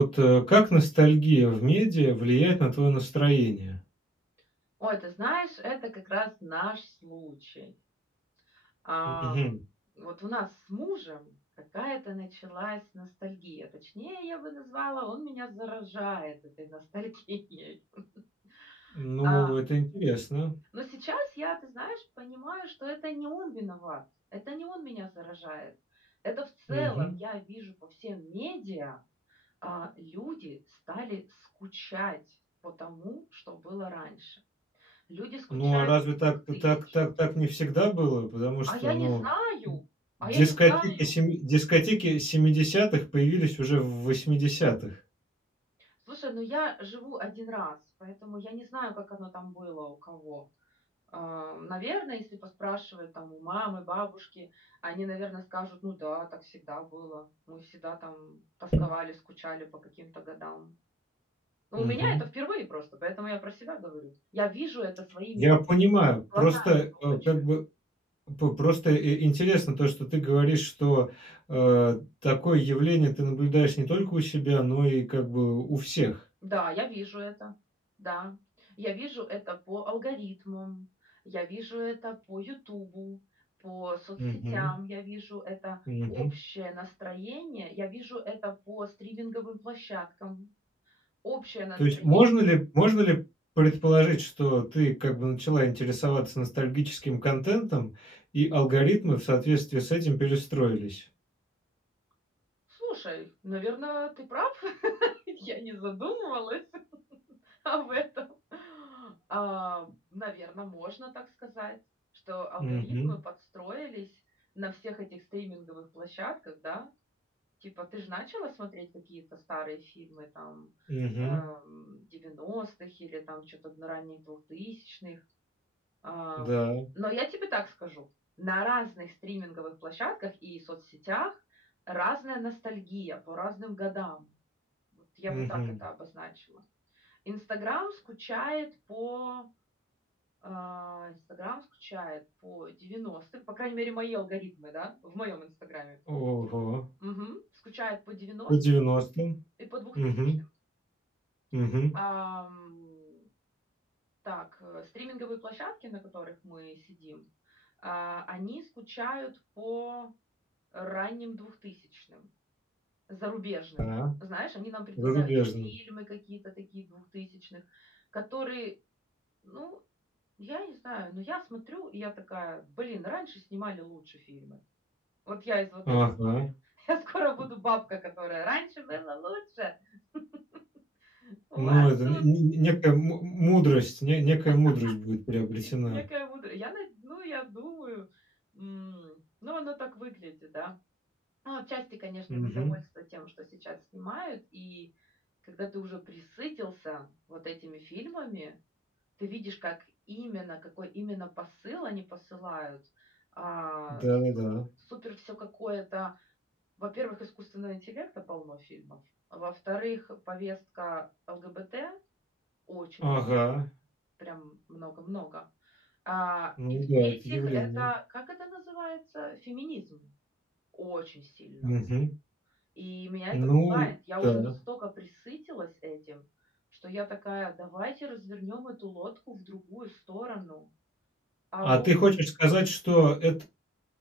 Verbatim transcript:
Вот, э, как ностальгия в медиа влияет на твое настроение? Ой, ты знаешь, это как раз наш случай. Ам, Мгм. вот у нас с мужем какая-то началась ностальгия. Точнее, я бы назвала, он меня заражает этой ностальгией. А, Ну, это интересно. но сейчас я, ты знаешь, понимаю, что это не он виноват. Это не он меня заражает. Это в целом Мгм. я вижу по всем медиа, а, люди стали скучать по тому, что было раньше. Люди Ну, а скучают разве по так так так так не двухтысячным. всегда было? Потому А что, я не ну, знаю, а я не дискотеки знаю. семи дискотеки семидесятых появились уже в восьмидесятых. Слушай, ну я живу один раз, поэтому я не знаю, как оно там было у кого. А, наверно, если поспрашивать там у мамы, бабушки, они, наверно, скажут: "Ну да, так всегда было. Мы всегда там тосковали, скучали по каким-то годам". Но у меня это Мгм. впервые просто, поэтому я про себя говорю. Я вижу это своими Я понимаю, глазами просто, э, как воочию. бы п просто и интересно то, что ты говоришь, что, э, такое явление ты наблюдаешь не только у себя, но и как бы у всех. Да, я вижу это. Да. Я вижу это по алгоритмам, я вижу это по "Ютубу", по Мгм. соцсетям, я вижу это Мгм. общее настроение, я вижу это по стриминговым площадкам. Общее То есть можно настроение. ли можно ли предположить, что ты как бы начала интересоваться ностальгическим контентом, и алгоритмы в соответствии с этим перестроились? Слушай, наверно, ты прав. Я не задумывалась об этом. А, наверно, можно так сказать, что Мгм. алгоритмы подстроились на всех этих стриминговых площадках, да. Типа, ты ж начала смотреть какие-то старые фильмы там, Мгм. эм, девяностых или там чё-то д ранних двухтысячных. Ам, Да. но я тебе так скажу: на разных стриминговых площадках и соцсетях разная ностальгия по разным годам. Вот я бы так Мгм. это обозначила. "Инстаграм" скучает по а, "Инстаграм" скучает по девяностым, по крайней мере, мои алгоритмы, да, в моем "Инстаграме". Ого. Мгм. Скучает по По девяностым девяностым. и по Мгм. двухтысячным. Мгм. Ам, так, э, стриминговые площадки, на которых мы сидим, а, они скучают по ранним двухтысячным, зарубежным. Да. Знаешь, они нам предлагают Зарубежным. фильмы какие-то такие двухтысячных, которые, ну, я не знаю, но я смотрю, и я такая: "Блин, раньше снимали лучше фильмы". Вот я из вот этих Ага. говорю. Я скоро буду бабка, которая: "Раньше было лучше". У Ну, вас это не тут не некая му мудрость, не некая мудрость будет приобретена. некая мудро я над ну, я думаю, м, ну, оно так выглядит, да. Ну, отчасти, конечно, Мгм. недовольство тем, что сейчас снимают, и когда ты уже пресытился вот этими фильмами, ты видишь, как именно, какой именно посыл они посылают. А, суп Да-да-да. супер всё какое-то. Во-первых, искусственного интеллекта полно фильмов. Во-вторых, повестка ЛГБТ очень много, Ага. прям много-много. А, и Ну да, это в-третьих, явление. это, как это называется, феминизм очень сильно. Мгм. И меня это Ну пугает. Я уже да. настолько пресытилась этим, что я такая: "Давайте развернем эту лодку в другую сторону". А А ты лодка хочешь сказать, что эт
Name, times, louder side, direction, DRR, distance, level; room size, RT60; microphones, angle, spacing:
voice 1, 0.0-3.8 9.2-9.5 18.9-20.5 26.7-27.1 35.5-39.2 40.3-40.7 41.0-44.9 58.7-58.8 61.8-62.2 65.4-67.6 68.4-76.2 84.2-84.7 85.9-86.3 91.8-93.2 93.6-101.0 112.6-113.1 120.9-121.4 126.4-126.9 135.3-135.7 146.1-146.8 148.5-149.3 149.9-150.4 151.5-151.9 163.8-164.1 165.0-165.7 175.9-176.5 181.6-186.0 192.3-192.7 204.0-204.6 213.0-213.6 216.6-217.8 221.6-222.1 223.3-223.9 224.2-224.5 231.6-232.1 232.4-233.4, right 2 dB, 25° left, -2 dB, 1.4 m, -25 dB
voice 2, 4.8-7.7 8.8-9.5 10.0-11.3 11.7-17.7 18.5-19.5 20.7-24.0 24.3-25.7 26.2-27.7 28.0-29.0 29.3-31.5 31.7-32.2 32.6-34.4 34.8-35.9 36.5-36.6 38.7-39.8 40.2-41.0 45.8-50.5 51.1-52.3 52.6-59.7 60.0-60.7 61.7-65.5 66.3-67.3 76.4-77.5 78.0-83.2 83.6-85.8 86.1-90.5 91.2-92.3 102.7-106.6 107.5-108.2 108.5-111.8 112.3-114.1 114.5-116.9 117.6-119.2 119.5-125.2 126.0-126.5 126.9-128.0 128.4-134.3 135.2-136.4 137.0-139.4 140.4-146.0 147.0-147.4 147.7-148.5 149.7-150.1 151.9-153.3 154.2-157.2 157.5-159.3 159.6-160.1 160.7-162.3 163.1-163.9 164.2-165.3 165.6-168.7 169.4-169.7 170.4-174.6 175.3-176.0 176.8-179.7 181.0-182.2 185.6-188.0 188.5-190.8 191.4-192.8 193.1-193.3 193.6-194.9 195.5-198.6 199.2-199.7 200.1-204.1 204.9-206.1 206.8-209.0 209.3-212.0 212.7-213.2 214.2-220.1 220.8-221.7 222.8-223.4 223.7-226.2 226.8-230.7 231.5-232.0, right 1 dB, 10° right, -4 dB, 1.3 m, -37 dB
2.7 x 2.4 x 2.4 m, 0.20 s
head